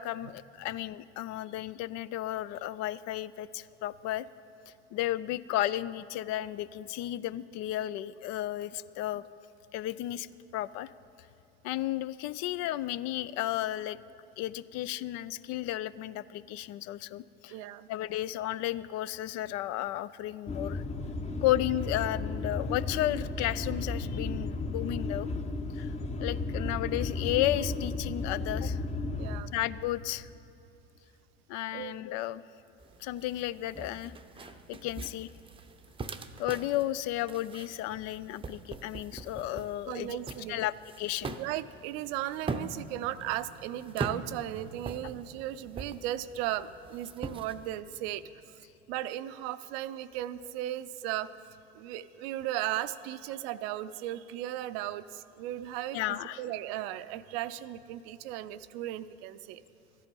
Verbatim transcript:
com- I mean, uh, the internet or uh, Wi-Fi, if it's proper, they would be calling each other and they can see them clearly uh, if the everything is proper. And we can see the many uh, like education and skill development applications also. Yeah. Nowadays, online courses are uh, offering more coding and uh, virtual classrooms has been booming now. Like nowadays, A I is teaching others, Yeah. chatbots, and uh, something like that. Uh, we can see. What do you say about these online application? I mean, so uh, Online educational studies. application. Like it is online means you cannot ask any doubts or anything. You, you should be just uh, listening what they'll say. But in offline, we can say is, uh, we, we would ask teachers our doubts. We would clear our doubts. We would have a Yeah, physical uh, attraction between teacher and a student. We can say.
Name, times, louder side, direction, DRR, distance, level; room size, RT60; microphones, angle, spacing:
voice 1, 0.0-4.3 4.7-9.2 9.7-10.3 10.5-10.9 11.6-14.0 14.4-17.6 17.9-20.8 21.4-25.3 25.7-25.9 26.2-28.8 29.5-30.3 31.5-32.4 33.0-34.1 34.7-35.3 36.4-40.2 40.5-41.3 55.9-56.4, left 14 dB, 55° left, 17 dB, 0.4 m, -33 dB
voice 2, 17.5-17.9 29.2-29.5 31.7-32.0 39.9-40.6 41.4-48.2 48.9-51.3 51.7-59.6, right 13 dB, 65° right, 14 dB, 0.6 m, -36 dB
sound 1, 20.5-29.4, left 3 dB, 20° left, 0.9 m, -34 dB
sound 2, 32.8-47.8, right 3 dB, 15° right, 0.7 m, -43 dB
13.5 x 10.5 x 5.3 m, 2.7 s
hypercardioid pair, 75°, 33 cm